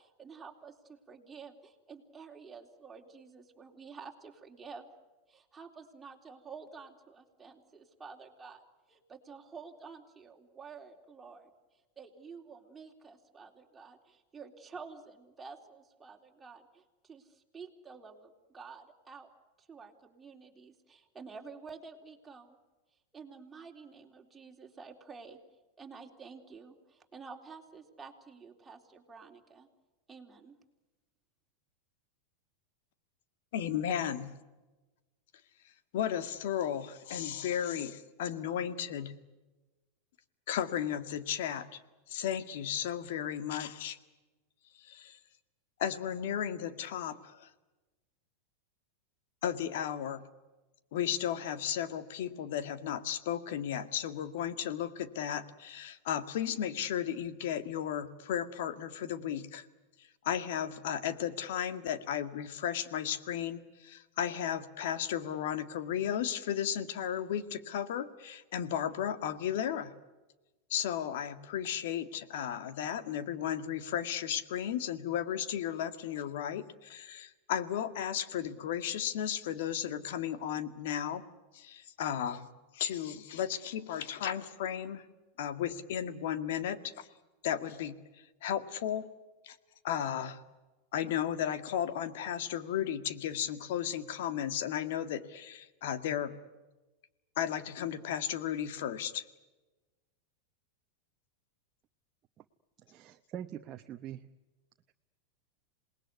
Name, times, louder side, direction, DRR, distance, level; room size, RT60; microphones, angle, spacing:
voice 1, 0.0-4.9 5.3-11.5 12.0-19.3 19.6-22.6 23.1-25.4 25.8-29.7 30.1-30.5, right 5 dB, 15° right, 2 dB, 3.6 m, -50 dB
voice 2, 33.5-34.3 35.9-39.1 40.5-41.8 42.1-44.0 44.8-45.2 45.8-47.5 49.4-50.2 50.9-59.7 60.2-69.9 70.7-81.3 81.5-82.5 82.7-85.1 85.4-87.1 87.4-88.0 88.4-89.1 89.4-89.6 89.8-90.4 90.9-96.4 97.4-99.2, left 9 dB, 70° left, 12 dB, 1.8 m, -34 dB
voice 3, 102.9-104.2, right 10 dB, 35° right, 4 dB, 1.1 m, -43 dB
27.5 x 20.0 x 9.5 m, 1.2 s
hypercardioid pair, 120°, 0 cm